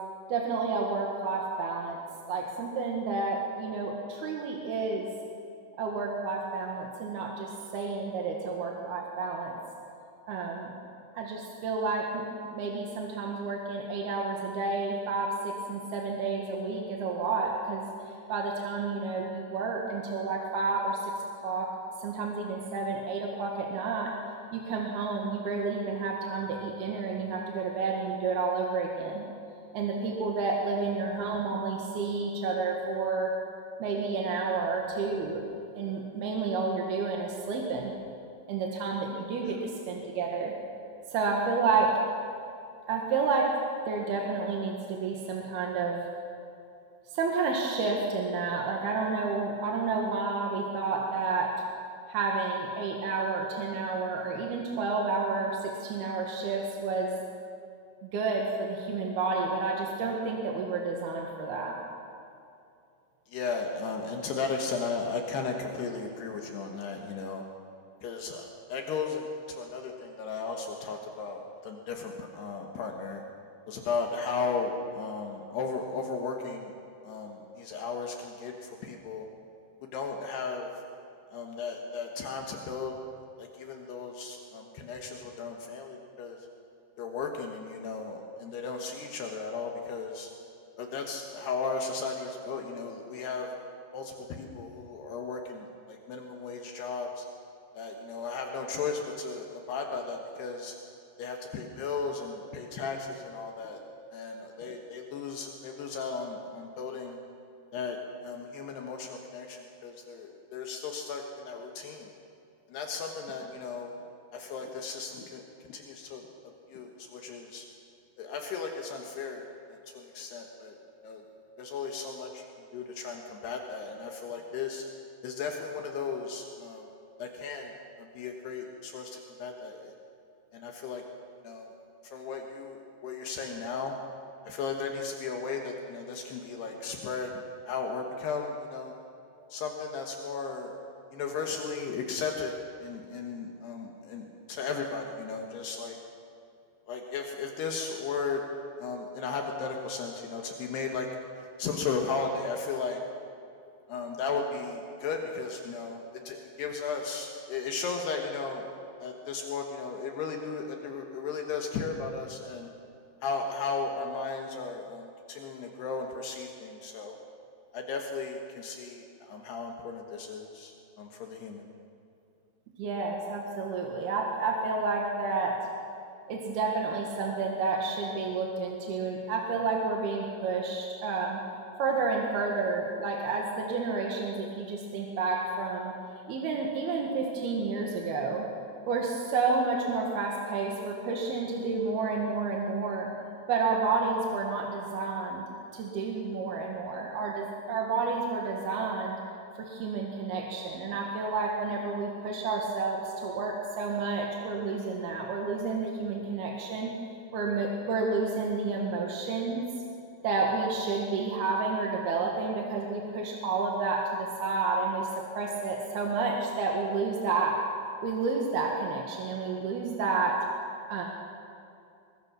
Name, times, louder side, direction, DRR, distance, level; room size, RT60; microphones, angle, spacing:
voice 1, 0.3-2.0 2.3-5.1 5.8-9.6 10.3-10.7 11.1-17.9 18.3-21.1 21.4-21.7 22.0-24.2 24.5-29.3 29.7-33.3 33.8-35.4 35.7-37.9 38.5-40.5 41.1-42.0 42.9-43.6 43.8-46.0 47.1-51.6 52.1-57.2 58.0-61.8 172.8-175.6 176.3-181.4 181.8-185.9 186.3-188.5 188.9-193.1 193.5-195.4 195.7-199.2 199.6-206.9 207.3-209.6 210.2-217.6 218.0-220.4 220.9-221.1, right 4 dB, 65° right, 0 dB, 3.6 m, -30 dB
voice 2, 63.3-67.4 68.0-73.2 73.7-76.7 77.0-79.3 79.8-80.7 81.3-82.9 83.4-86.5 87.0-90.3 90.8-93.5 93.9-97.3 97.7-100.7 101.2-103.8 104.1-107.2 107.7-112.1 112.7-114.0 114.3-116.3 116.7-117.7 118.2-120.8 121.0-121.2 121.6-122.4 122.7-124.8 125.2-126.9 127.2-127.7 128.0-129.9 130.5-131.0 131.4-131.7 132.0-133.9 134.4-138.9 139.5-140.8 141.1-142.5 142.8-146.0 146.9-148.4 148.8-151.1 151.4-153.0 153.9-158.7 159.0-162.7 163.2-167.2 167.7-171.7, left 4 dB, 70° left, 2 dB, 3.4 m, -35 dB
23.5 x 22.0 x 6.2 m, 2.5 s
omnidirectional pair, 5.1 m